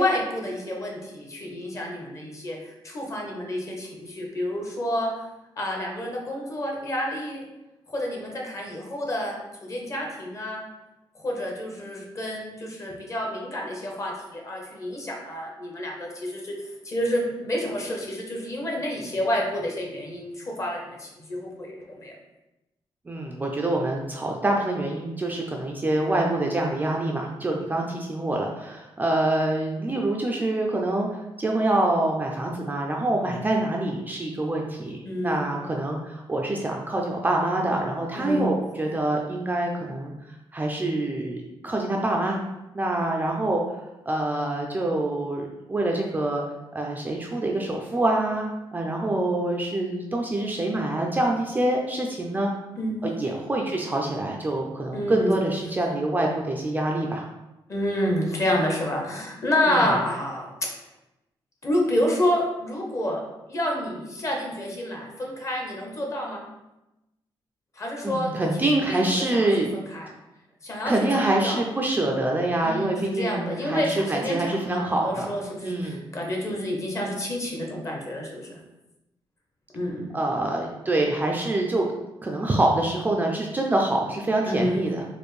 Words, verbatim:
外部的一些问题去影响你们的一些触发你们的一些情绪，比如说啊、两个人的工作压力，或者你们在谈以后的组建家庭啊，或者就是跟就是比较敏感的一些话题啊，去影响了你们两个，其实是其实是没什么事，其实就是因为那一些外部的一些原因触发了你的情绪，会不会有没有？嗯，我觉得我们吵大部分原因就是可能一些外部的这样的压力嘛，就你刚刚提醒我了，呃，例如就是可能结婚要买房子嘛，然后买在哪里是一个问题，那可嗯能我是想靠近我爸妈的，然后他又嗯觉得应该可能还是靠近他爸妈，那然后呃，就为了这个呃谁出的一个首付啊，呃，然后是东西是谁买啊，这样的一些事情呢。呃，也嗯会去吵起来，就可能更多的是嗯。这样的一个外部的一些压力吧。嗯，这样的是吧？那嗯。啊，如比如说，如果要你下定决心来分开，你能做到吗？还是嗯，说你其实肯定还并不想要去是分开，想要去肯定还是不找一找？舍得的呀，因为嗯，是毕这样的，竟还因为长时是感情还是非常间长嘛，很好的，多时候是不是嗯。感觉就是已经像是亲情那种感觉了，是不是？嗯。呃，对，还是就可能好的时候呢，是真的好，是非常甜蜜的。嗯。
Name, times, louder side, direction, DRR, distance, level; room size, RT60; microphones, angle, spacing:
voice 1, 0.0-5.3 5.6-7.4 7.9-10.7 11.1-16.5 16.8-22.1 35.0-35.4 38.1-38.5 52.8-52.9 54.9-55.4 57.7-60.8 61.6-63.2 63.5-66.4 67.8-68.5 68.9-70.1 70.6-70.9 71.4-71.6 72.6-78.6 79.7-80.1 84.5-84.9, left 1 dB, 30° left, 0 dB, 0.8 m, -29 dB
voice 2, 23.1-40.1 40.5-42.4 42.7-43.6 44.1-46.4 46.7-52.5 53.0-57.2 59.7-59.8 68.0-69.7 70.9-75.3 75.6-76.0 80.1-81.9 82.2-85.0, right 2 dB, 20° right, 0 dB, 0.4 m, -25 dB
4.2 x 2.5 x 3.2 m, 0.97 s
wide cardioid pair, 155°, 9 cm